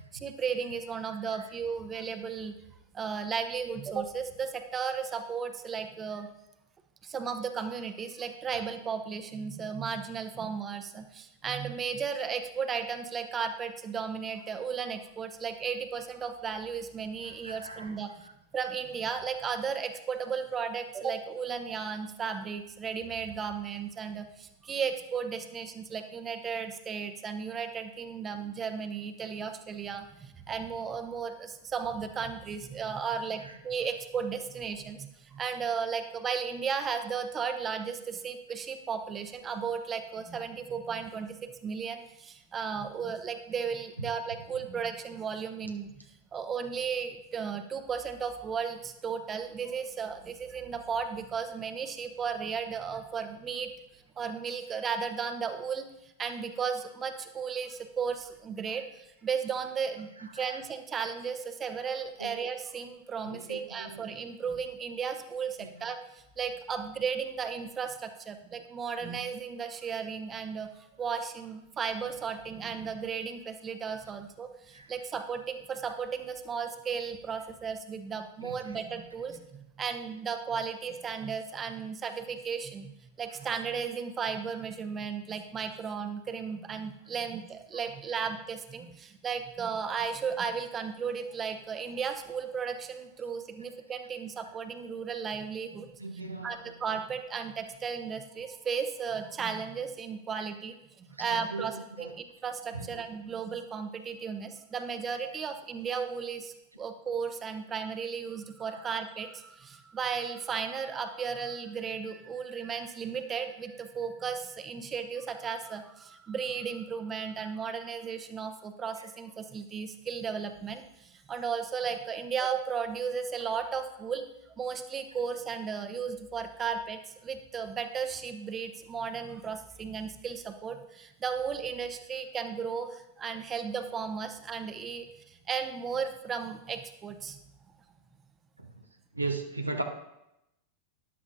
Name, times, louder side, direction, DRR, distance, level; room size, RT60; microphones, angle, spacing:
voice 1, 0.2-2.5 2.9-6.3 7.0-18.3 18.5-45.9 46.3-53.7 54.2-95.9 96.4-124.2 124.6-137.4, right 6 dB, 20° right, 8 dB, 0.9 m, -35 dB
voice 2, 17.4-17.9 33.4-33.5 60.4-60.6 62.2-62.3 63.2-64.0 74.7-74.9 78.4-78.6 96.0-96.7 100.4-100.5 101.3-101.7 102.0-102.1 102.7-102.9 108.7-108.8 119.0-119.1 138.6-138.7 139.1-139.8, right 3 dB, 85° right, 4 dB, 1.0 m, -37 dB
13.5 x 11.0 x 2.6 m, 0.86 s
figure-of-eight pair, 90°, 0 cm